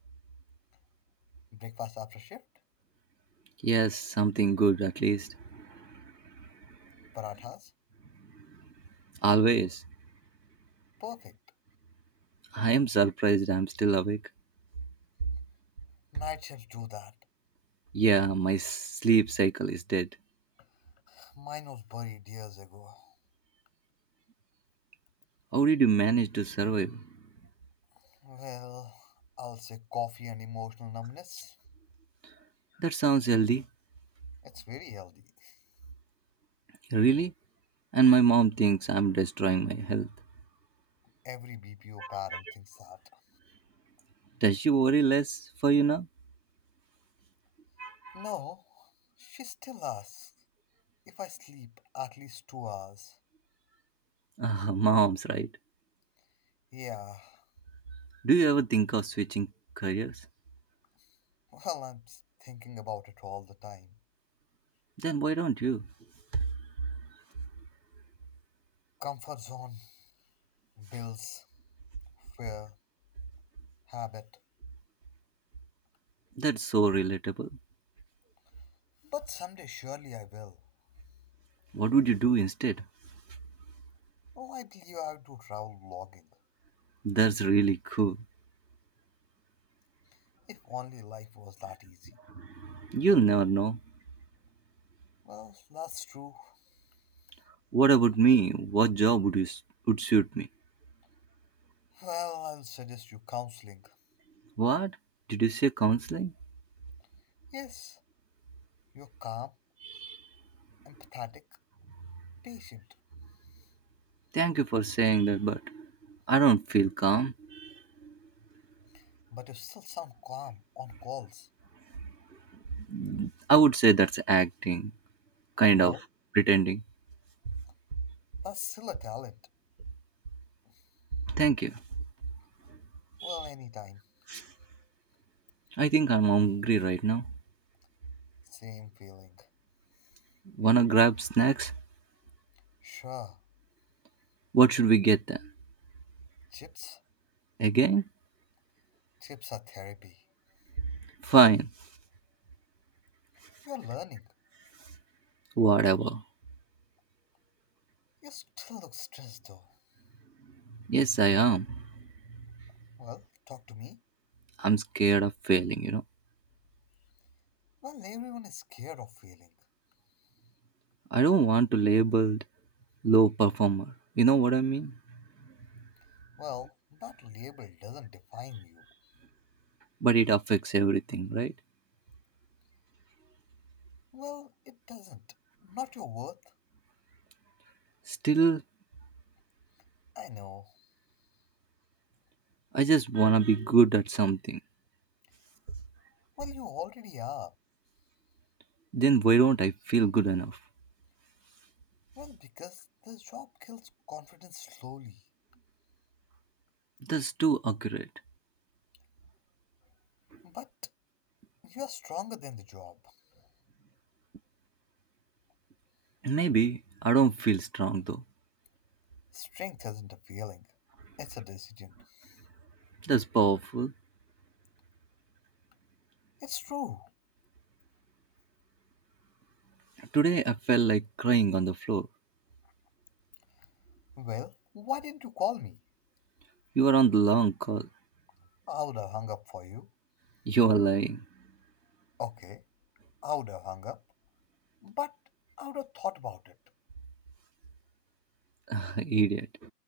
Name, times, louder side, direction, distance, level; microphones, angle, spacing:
voice 1, 1.5-2.4 7.1-7.7 11.0-11.4 16.1-17.1 21.1-23.1 28.2-31.6 32.7-32.8 34.4-35.6 41.2-43.2 48.1-48.9 49.2-50.3 51.1-53.2 56.7-57.4 61.5-63.9 69.0-70.1 70.8-71.5 72.3-72.7 73.9-74.3 79.0-80.6 84.4-86.3 90.5-92.2 95.2-96.6 101.9-103.9 107.5-108.0 108.9-109.5 110.9-111.5 112.4-112.8 118.9-119.0 119.3-121.5 125.7-126.0 128.4-129.4 133.2-134.0 138.5-139.5 142.8-143.4 146.5-147.0 149.2-150.2 153.6-154.3 158.2-159.7 163.0-164.0 167.8-169.5 176.4-178.9 184.1-185.2 185.6-186.4 190.2-190.7 196.4-197.5 202.2-205.2 210.4-210.7 211.6-213.1 219.3-220.7 221.2-222.4 226.4-227.1 234.2-235.8 238.7-239.9 242.2-242.6 243.2-244.0 244.8-245.2 245.6-246.6, left 12 dB, 35° left, 7.3 m, -40 dB
voice 2, 3.6-5.3 5.6-5.9 9.2-9.8 12.5-14.2 17.9-20.1 25.5-27.0 32.8-33.6 36.9-37.3 37.9-40.1 42.0-42.4 44.4-46.1 47.8-48.2 54.4-55.5 58.2-59.5 59.8-60.1 65.0-65.8 76.4-77.5 81.7-82.8 87.0-88.2 92.4-93.8 97.7-99.6 99.9-100.5 104.6-105.0 105.3-106.3 109.9-110.2 114.3-115.9 116.3-117.7 122.9-124.9 125.6-126.0 126.3-126.8 131.3-131.8 133.2-133.4 134.3-134.4 135.8-137.2 140.6-141.7 144.5-145.4 147.6-148.0 151.2-151.7 155.6-156.2 160.9-161.8 164.6-166.0 171.1-172.4 173.0-174.9 180.0-181.5 188.1-188.6 192.7-194.6 198.9-200.6 207.1-208.1 216.2-218.2 223.0-223.9 230.1-232.1 236.8-237.9 240.5-241.2 248.7-249.7, right 5 dB, 75° right, 2.9 m, -25 dB
figure-of-eight pair, 145°, 50 cm